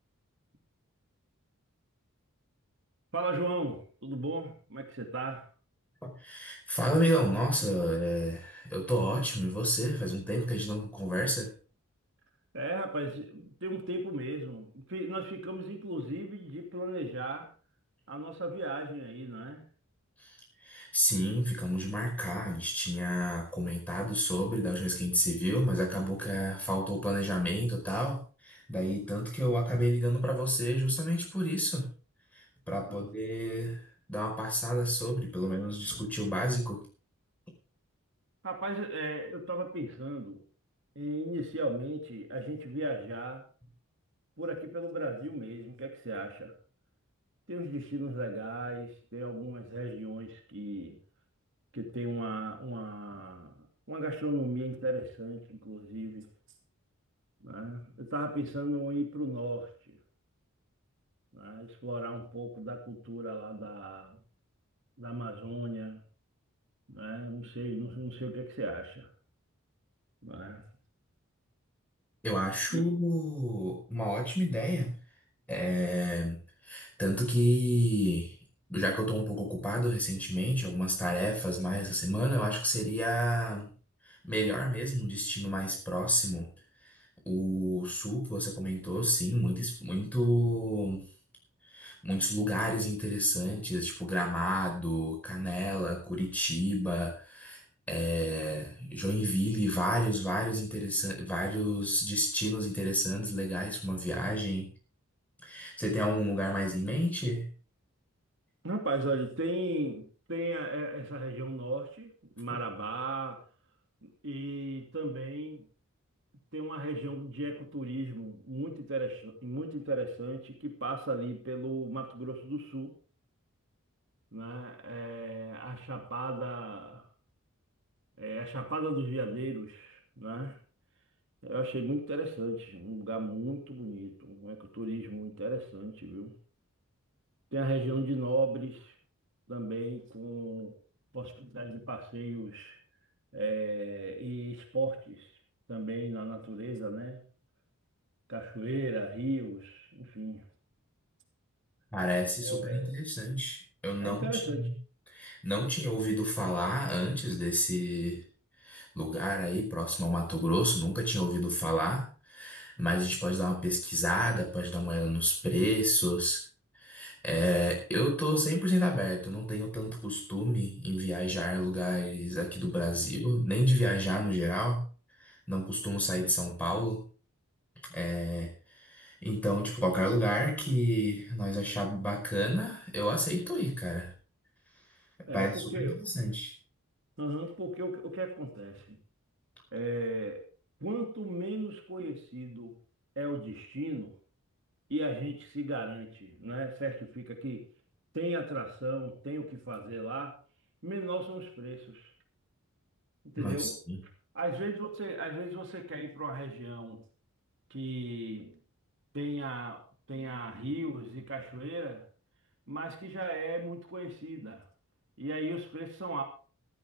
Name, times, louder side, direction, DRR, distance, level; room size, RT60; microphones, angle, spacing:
voice 1, 3.1-5.5 12.5-17.5 18.1-19.6 32.9-33.0 38.4-40.4 41.0-43.4 44.4-46.5 47.5-51.0 51.7-53.6 53.9-56.3 57.4-60.0 61.3-64.2 65.0-66.0 66.9-69.1 70.2-70.6 72.7-72.9 108.6-112.1 112.4-113.4 114.0-115.7 116.5-122.9 124.3-127.1 128.2-130.6 131.4-136.3 137.5-138.9 139.5-140.7 141.1-142.8 143.3-145.3 145.7-147.3 148.3-150.4 152.4-152.9 154.0-154.7 185.3-186.0 187.2-189.0 189.7-190.4 190.8-192.7 193.2-194.1 194.9-197.7 198.1-200.4 200.8-202.1 203.3-203.7 204.3-207.0 207.7-208.6 209.1-209.8 210.1-212.0 212.7-214.6 215.2-216.2, right 2 dB, 55° right, 3 dB, 2.7 m, -36 dB
voice 2, 6.0-11.5 20.2-20.3 20.6-28.2 28.4-31.9 32.3-33.8 34.1-36.8 72.2-74.9 75.5-78.4 78.7-83.7 84.1-86.5 87.2-91.1 91.7-104.7 105.4-107.5 151.9-154.7 155.1-158.2 158.6-166.4 166.8-174.8 175.2-177.0 177.9-184.1 185.3-186.5 203.4-204.0, equal, 5° left, 2 dB, 4.9 m, -30 dB
15.0 x 14.5 x 3.7 m, 0.38 s
head